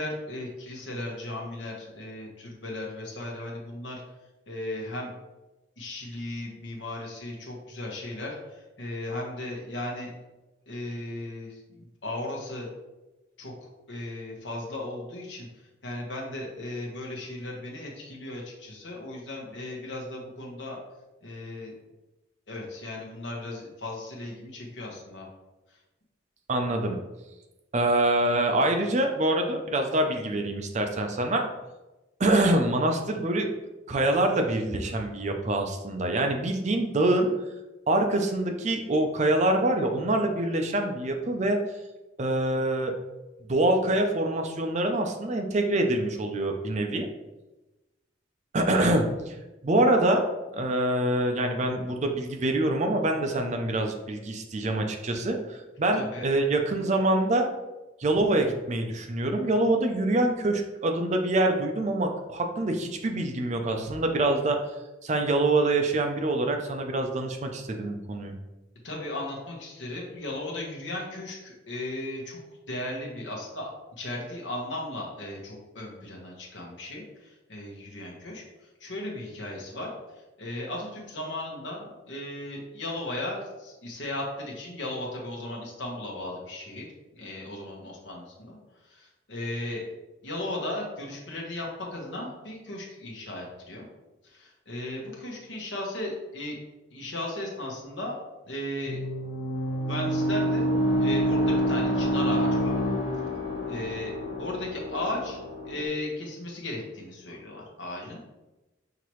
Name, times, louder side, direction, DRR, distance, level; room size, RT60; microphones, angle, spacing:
voice 1, 0.0-4.0 4.5-5.1 5.8-10.1 10.7-12.7 13.4-13.5 13.9-15.5 15.8-20.8 21.2-21.7 22.5-25.3 55.9-56.3 68.8-72.4 72.7-73.7 74.0-78.4 78.8-79.9 80.4-86.8 87.1-88.6 88.8-89.8 90.2-93.9 94.2-96.6 96.9-98.2 98.5-99.0 99.8-100.7 101.0-102.7 103.7-104.1 104.4-105.4 105.6-108.2, left 1 dB, 65° left, -2 dB, 1.1 m, -36 dB
voice 2, 26.5-27.0 27.7-31.4 32.2-33.5 33.9-37.3 37.9-41.6 42.2-42.9 43.5-47.1 48.5-49.4 49.6-50.2 50.5-57.5 58.0-64.6 65.0-68.4, right 1 dB, 35° right, 4 dB, 0.4 m, -25 dB
sound 1, 98.9-105.9, equal, 90° left, 1.5 m, -27 dB
5.8 x 2.8 x 3.0 m, 1.1 s
head